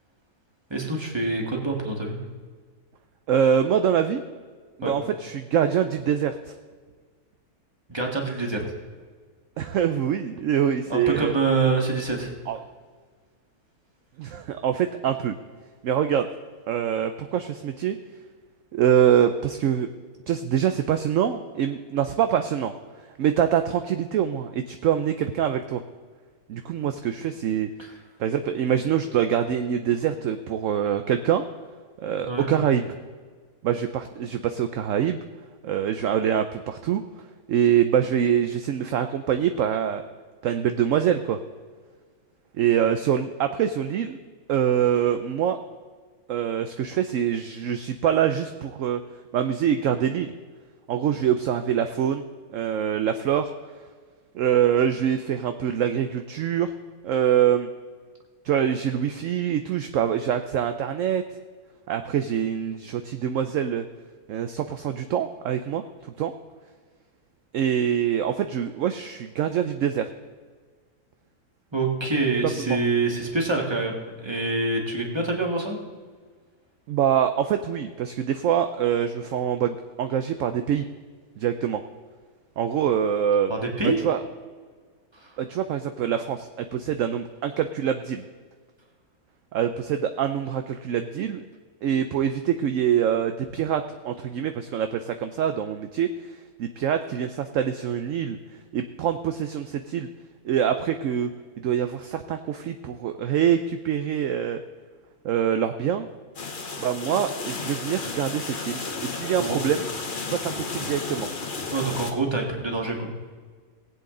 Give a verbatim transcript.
Et sinon, tu fais quoi de bon pendant ta vie? Euh, moi, dans la vie, bah, Ouais. en fait, je suis gardien du désert. Gardien du désert. Oui, oui, Un peu comme c'est. euh, C dix-sept. En fait, un peu. Mais regarde, euh, pourquoi je fais ce métier? Euh, parce que tu vois, c'est- déjà, c'est passionnant. Et... Non, c'est pas passionnant. Mais t'as ta tranquillité au moins. Et tu peux emmener quelqu'un avec toi. Du coup, moi, ce que je fais, c'est. Par exemple, imaginons que je dois garder une île déserte pour euh, quelqu'un euh, aux Ouais. Caraïbes. Bah, je vais, par- je vais passer aux Caraïbes. Euh, je vais aller un peu partout. Et bah, je vais, je vais essayer de me faire accompagner par, par une belle demoiselle, quoi. Et euh, sur, après, sur l'île, euh, moi, euh, ce que je fais, c'est je ne suis pas là juste pour euh, m'amuser et garder l'île. En gros, je vais observer la faune, euh, la flore, euh, je vais faire un peu de l'agriculture. euh, tu vois, j'ai le wifi et tout, je peux avoir- j'ai accès à Internet. Après, j'ai une gentille demoiselle euh, cent pour cent du temps avec moi, tout le temps. Et en fait, je, ouais, je suis gardien du désert. Ok, Pas plus. c'est c'est spécial quand même. Et tu gagnes bien ta vie avant ça? Bah, en fait, oui, parce que des fois, euh, je me fais en- engager par des pays directement. En gros, euh, Par des bah, tu pays? vois, euh, tu vois, par exemple, la France, elle possède un nombre incalculable d'îles. Elle possède un nombre incalculable d'îles, et pour éviter qu'il y ait euh, des pirates, entre guillemets, parce qu'on appelle ça comme ça dans mon métier, des pirates qui viennent s'installer sur une île et prendre possession de cette île, et après qu'il doit y avoir certains conflits pour récupérer euh, euh, leurs biens, bah moi, je vais venir garder cette île. Et s'il y a un problème, je passe un coup de fil directement. Ouais, donc en gros, t'as plus de danger quoi.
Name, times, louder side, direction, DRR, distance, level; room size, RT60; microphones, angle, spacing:
voice 1, 0.7-2.2 4.8-4.9 7.9-8.6 10.9-12.3 27.8-27.9 32.2-32.5 71.7-75.8 83.5-84.0 85.1-85.4 109.4-109.6 111.7-113.1, right 3 dB, 15° right, 1 dB, 1.8 m, -26 dB
voice 2, 3.3-4.2 4.8-6.5 9.6-11.3 12.5-12.6 14.2-15.4 15.8-16.3 16.7-18.0 18.7-19.9 20.3-22.7 23.2-25.8 26.5-27.7 28.2-31.4 32.0-33.0 33.6-35.2 35.6-37.0 37.5-40.0 40.4-41.4 42.6-44.2 44.5-45.6 46.3-49.0 49.3-50.3 50.9-52.2 52.5-53.5 54.3-56.7 57.0-57.7 58.4-61.2 61.9-63.9 64.3-65.8 66.2-66.3 67.5-70.1 72.6-72.8 76.9-80.9 81.4-81.8 82.6-83.5 83.8-84.2 85.4-88.2 89.5-91.4 91.8-96.3 96.6-98.4 98.7-100.1 100.4-101.3 101.6-104.6 105.2-106.1 106.8-109.9 110.2-111.3, right 9 dB, 65° right, 8 dB, 0.9 m, -24 dB
sound 1, 106.3-112.1, left 4 dB, 35° left, 1.1 m, -33 dB
19.0 x 8.0 x 3.8 m, 1.5 s
omnidirectional pair, 1.6 m